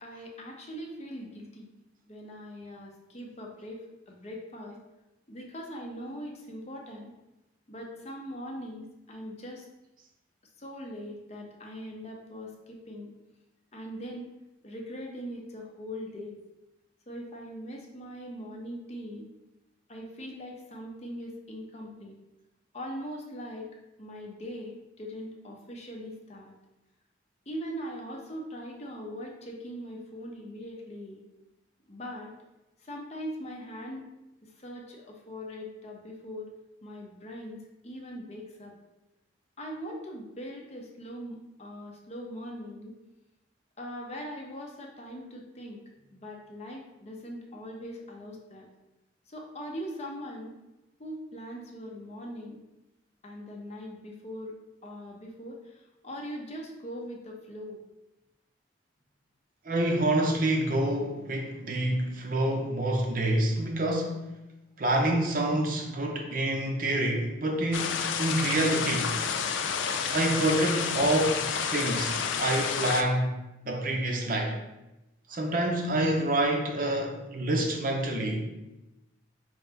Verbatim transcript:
I actually feel guilty when I uh, skip a, break- a breakfast because I know it's important, but some mornings I'm just so late that I end up uh, skipping and then regretting it a whole day. So if I miss my morning tea, I feel like something is incomplete, almost like my day didn't officially start. Even I also try to avoid checking my phone immediately, but sometimes my hand search for it uh, before my brain even wakes up. I want to build a slow, uh, slow morning uh, where I was a time to think, but life doesn't always allow that. So, are you someone who plans your morning and the night before, uh, before, or you just go with the flow? I honestly go with the flow most days because planning sounds good in theory, but in, in reality, I forget all things I planned the previous night. Sometimes I write a list mentally,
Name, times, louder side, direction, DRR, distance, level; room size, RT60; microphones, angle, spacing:
voice 1, 0.0-1.7 2.0-4.8 5.3-7.1 7.7-9.7 10.6-13.1 13.7-14.3 14.6-16.4 17.1-19.3 19.9-22.1 22.7-23.7 24.0-26.5 27.5-31.2 31.9-32.3 32.8-34.0 34.4-36.5 36.8-38.7 39.6-42.9 43.8-48.7 49.3-50.5 51.0-52.6 53.2-54.5 54.8-57.8, equal, 35° left, 0 dB, 0.7 m, -41 dB
voice 2, 59.7-64.2 64.8-69.1 70.1-73.3 73.6-74.6 75.3-78.5, right 1 dB, 45° right, 2 dB, 0.6 m, -27 dB
sound 1, 67.7-73.0, left 6 dB, 75° left, 0.4 m, -30 dB
5.5 x 2.9 x 3.3 m, 0.96 s
head